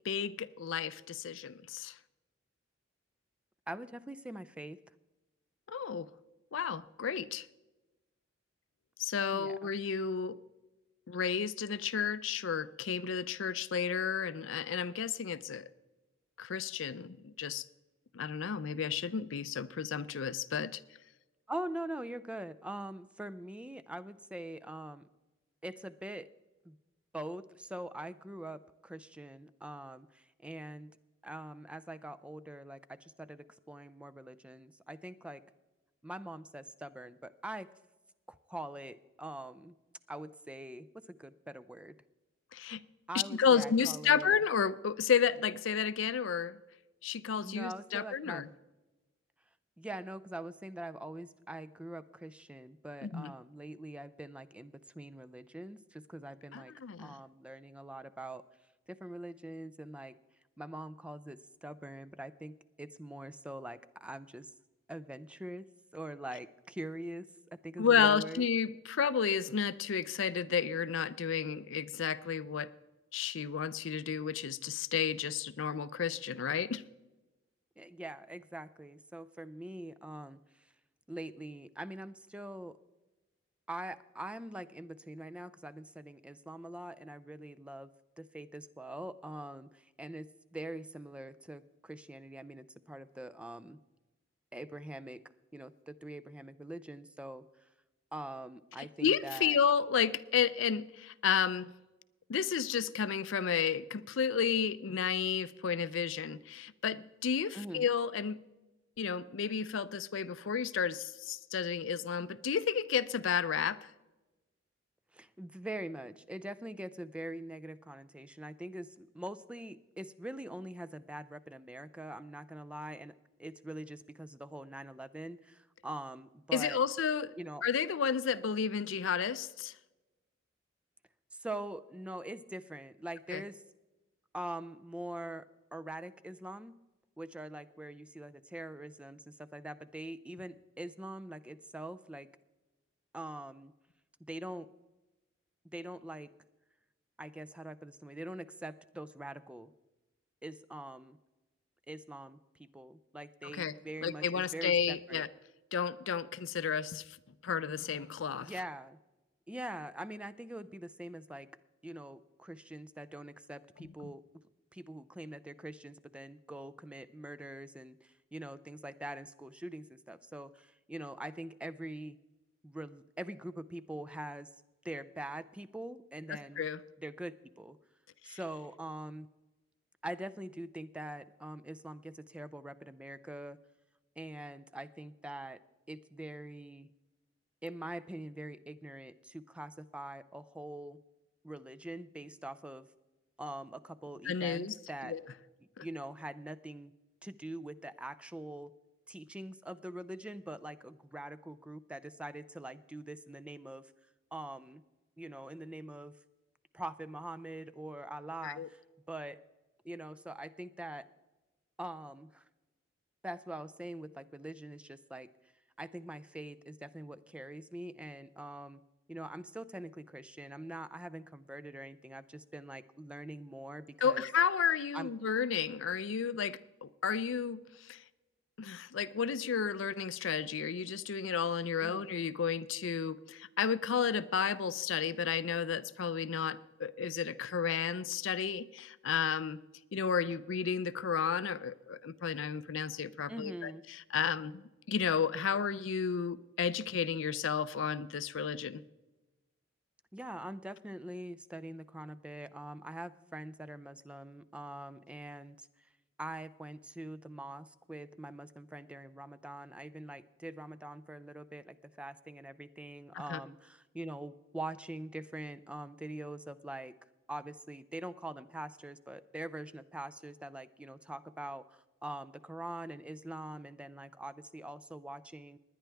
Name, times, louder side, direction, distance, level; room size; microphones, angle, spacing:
voice 1, 0.0-2.0 5.7-6.1 6.5-7.5 9.0-10.4 11.1-15.7 16.4-17.6 18.1-20.8 42.5-42.8 43.3-46.6 47.0-48.5 53.0-53.3 56.5-57.1 67.8-72.7 73.1-76.8 99.0-101.7 102.3-108.4 109.0-113.9 126.5-127.3 127.6-129.7 133.3-133.4 153.4-153.7 154.0-155.3 155.7-157.2 157.4-158.5 176.3-176.8 178.3-178.4 194.3-194.7 195.0-195.2 195.8-195.9 208.4-208.7 224.0-228.0 228.6-239.6 239.9-248.8 263.3-263.4, left 7 dB, 80° left, 0.5 m, -32 dB
voice 2, 3.7-4.8 9.3-9.7 21.5-25.0 25.6-26.3 26.6-26.8 27.1-30.9 31.2-35.4 36.0-37.7 38.3-39.8 40.1-42.0 43.1-44.4 47.4-48.4 49.8-56.7 57.0-58.4 58.9-60.2 60.6-64.5 64.9-67.3 67.5-68.4 77.8-80.4 81.1-82.8 83.7-87.9 88.2-93.8 94.5-95.2 95.5-97.4 98.1-99.6 107.5-107.9 115.1-123.1 123.4-126.8 127.4-127.7 131.3-133.6 134.3-135.5 135.7-136.8 137.2-142.3 143.1-143.7 144.3-144.7 145.7-146.3 147.2-149.7 150.4-151.2 151.9-155.3 158.4-159.0 159.5-161.5 161.8-172.2 172.6-174.5 174.8-176.6 177.0-177.8 178.2-179.3 180.0-183.6 184.2-185.6 185.9-186.9 187.6-191.0 191.4-192.9 193.4-195.1 195.8-196.9 197.2-198.7 199.1-203.9 204.3-204.8 205.2-206.1 206.7-208.8 209.1-209.4 209.8-211.1 211.8-212.4 213.2-215.3 215.8-218.8 219.1-224.2 224.9-225.1 231.8-232.1 243.3-243.8 250.1-255.9 256.2-266.9 267.3-275.6, right 1 dB, 5° right, 0.4 m, -44 dB
20.0 x 10.0 x 3.4 m
head